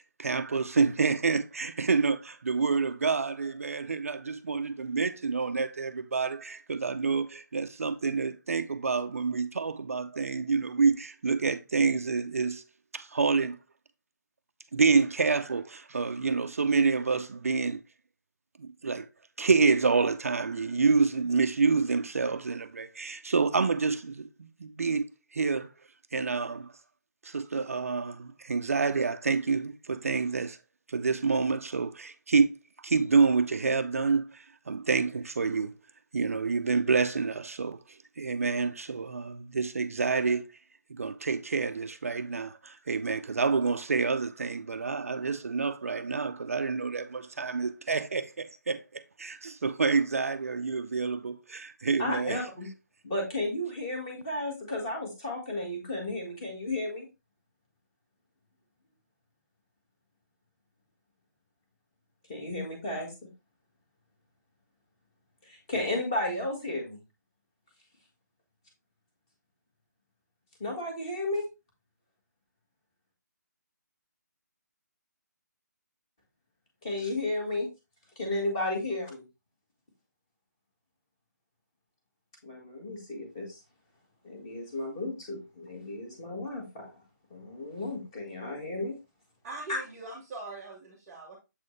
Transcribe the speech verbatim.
Pampers and, and uh, the Word of God, amen. And I just wanted to mention on that to everybody because I know that's something to think about when we talk about things. You know, we look at things as, as hardly being careful. Uh, you know, so many of us being like kids all the time, you use misuse themselves in a way. So I'm gonna just be here and um. Sister uh, Anxiety, I thank you for things that's for this moment. So keep keep doing what you have done. I'm thankful for you. You know, you've been blessing us. So, amen. So uh, this anxiety, you're going to take care of this right now. Amen. Because I was going to say other things, but I, I just enough right now because I didn't know that much time has passed. So Anxiety, are you available? Amen. I am. But can you hear me, Pastor? Because I was talking and you couldn't hear me. Can you hear me? Can you hear me, Pastor? Can anybody else hear me? Nobody can hear me? Can you hear me? Can anybody hear me? Well, let me see if it's, maybe it's my Bluetooth. Maybe it's my Wi-Fi. I don't know. Can y'all hear me? I hear you. I'm sorry. I was in the shower.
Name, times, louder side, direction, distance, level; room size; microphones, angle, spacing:
voice 1, 0.2-2.2 2.5-4.2 4.5-6.4 6.7-7.2 7.5-10.9 11.2-12.5 13.2-13.5 14.8-15.6 15.9-17.8 18.8-19.0 19.4-24.0 24.8-25.0 25.4-25.6 26.1-26.6 27.3-28.1 28.5-29.6 30.0-30.5 30.9-31.9 32.3-32.5 32.9-34.2 34.7-35.1 35.4-35.7 36.1-37.7 38.2-39.2 39.6-40.4 41.0-42.5 42.9-47.0 47.4-48.2 48.7-48.8 49.2-49.3 49.6-51.3 51.9-52.4, right 4 dB, 50° right, 0.5 m, -27 dB
voice 2, 52.0-52.7 53.0-57.1 62.3-63.1 65.5-67.0 70.6-71.5 76.8-77.7 78.2-79.2 82.4-83.6 84.2-86.9 87.3-89.0 89.7-89.8, left 2 dB, 15° left, 1.6 m, -33 dB
voice 3, 89.4-91.4, right 3 dB, 5° right, 0.6 m, -42 dB
7.5 x 4.2 x 3.2 m
hypercardioid pair, 180°, 10 cm